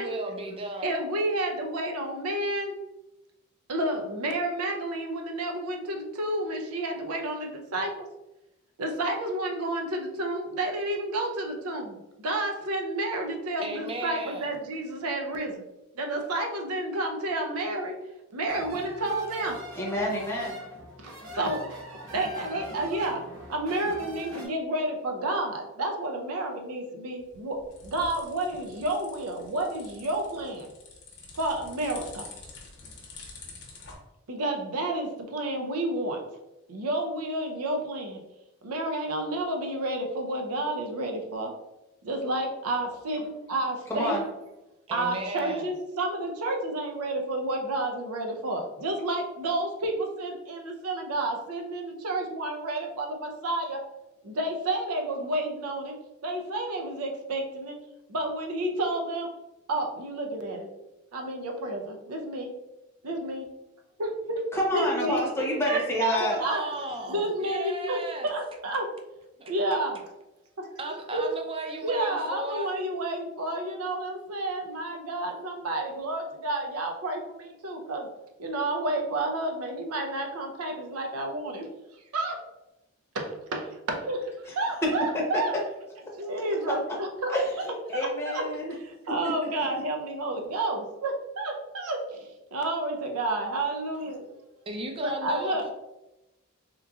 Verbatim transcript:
will be done. If we had to wait on man, look, Mary Magdalene would have never went to the tomb if she had to wait on the disciples. The disciples weren't going to the tomb. They didn't even go to the tomb. God sent Mary to tell Amen. the disciples that Jesus had risen. The disciples didn't come tell Mary. Mary would have told them. Amen, amen. So, they, they, uh, yeah, America needs to get ready for God. That's what America needs to be. God, what is your will? What is your plan for America? Because that is the plan we want. Your will and your plan. America ain't gonna never be ready for what God is ready for. Just like our city, our state, our Amen. churches. Some of the churches ain't ready for what God is ready for. Just like those people sitting in the synagogue, sitting in the church, weren't ready for the Messiah. They say they was waiting on him. They say they was expecting it. But when he told them, oh, you looking at it. I'm in your presence. This me. This me. Come on, Apostle. You better say that. Oh, this me. Yeah. I'm, I'm the one you waiting yeah, for. I'm the one you waiting for. You know what I'm saying? My God, somebody, glory to God. Y'all pray for me too, because, you know, I'm waiting for a husband. He might not come packaged like I want him. Jesus. Amen. Oh, God, help me, Holy Ghost. Glory to God. Hallelujah. You gonna know.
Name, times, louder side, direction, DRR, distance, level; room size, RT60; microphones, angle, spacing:
voice 1, 0.0-1.0 13.6-14.5 44.9-45.7 66.2-68.3 69.4-69.5 70.8-72.7 94.7-95.7, right 1 dB, 25° right, 4 dB, 0.4 m, -35 dB
voice 2, 0.8-2.8 3.7-7.9 8.8-15.6 15.9-18.0 18.3-19.6 21.0-21.8 22.1-23.2 23.5-30.7 31.4-32.3 34.3-36.2 36.7-38.2 38.6-41.5 42.0-44.2 44.9-53.8 54.2-56.0 56.2-57.7 58.1-59.3 59.7-60.7 61.1-62.5 63.0-63.5 64.0-64.4 64.7-65.2 65.7-66.6 67.1-68.9 69.5-70.0 70.6-70.7 71.1-71.3 71.8-78.1 78.4-81.7 82.1-82.4 83.1-85.5 86.2-87.4 87.9-88.4 89.1-94.3 95.0-95.7, right 1 dB, 90° right, 2 dB, 0.6 m, -30 dB
sound 1, 18.5-24.5, equal, 65° right, 0.9 m, -43 dB
voice 3, 19.7-20.6 43.9-44.2 64.5-66.4 66.7-66.9 84.5-84.6 84.8-84.9 86.7-86.8 87.3-87.6 87.9-88.7 89.4-89.5, left 1 dB, 10° left, -3 dB, 0.7 m, -28 dB
sound 2, 27.2-34.0, left 3 dB, 50° left, 0.7 m, -47 dB
3.7 x 3.0 x 2.3 m, 0.97 s
head